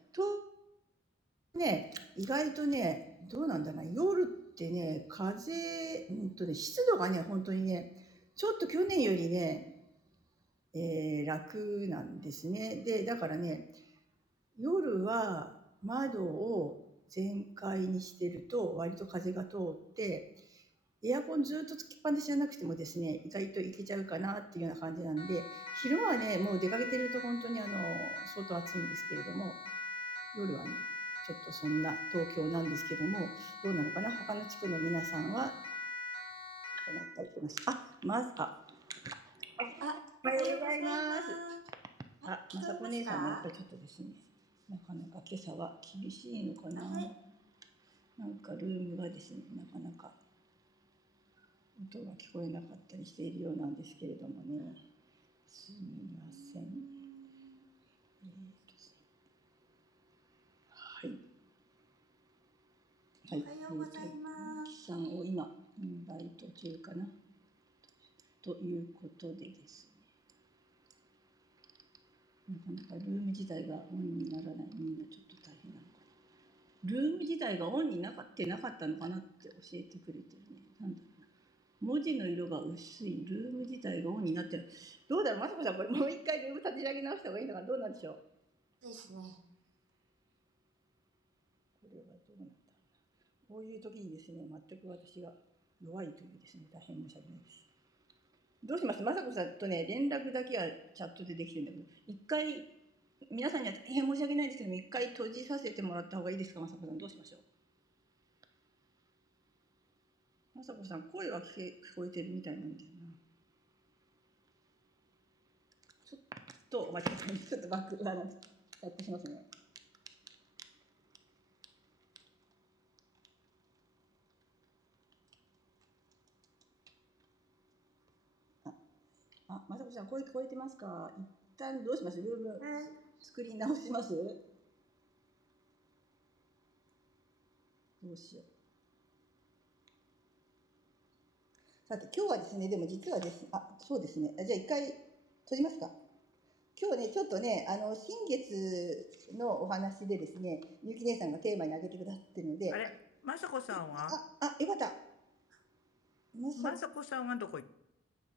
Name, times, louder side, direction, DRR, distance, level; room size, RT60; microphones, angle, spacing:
voice 1, 1.5-1.9 2.2-8.1 8.4-9.8 10.7-13.8 14.6-15.5 15.8-16.8 17.1-20.2 20.5-20.6 21.0-29.5 30.3-30.8 31.2-35.5 36.9-39.8 40.2-41.2 42.3-43.4 43.9-44.1 44.7-47.1 48.2-50.1 51.8-54.8 55.5-56.8 58.2-58.5 58.8-58.9 60.7-61.2 63.2-64.1 64.4-65.5 65.8-67.1 68.4-69.9 72.5-76.4 76.8-81.3 81.8-88.2 91.8-92.5 93.5-95.3 95.8-97.6 98.6-102.6 103.3-107.4 110.5-113.2 116.1-116.2 116.7-118.3 118.8-119.4 128.7-128.8 129.5-131.3 131.6-132.6 133.3-134.4 138.0-138.4 141.9-144.9 145.5-145.9 146.8-152.9 153.9-155.0 156.3-156.8, right 2 dB, 20° right, 8 dB, 0.3 m, -37 dB
Siren, 25.2-37.1, left 2 dB, 30° left, 0.7 m, -42 dB
voice 2, 40.4-41.6 42.2-43.4 46.8-47.1 56.2-57.6 63.4-64.7 65.0-65.2 88.8-89.4 105.3-105.4 116.8-116.9 132.6-133.1, right 3 dB, 70° right, 6 dB, 0.6 m, -43 dB
voice 3, 153.2-154.1 156.6-157.7, left 7 dB, 80° left, 16 dB, 0.3 m, -38 dB
8.8 x 5.1 x 2.6 m, 0.86 s
head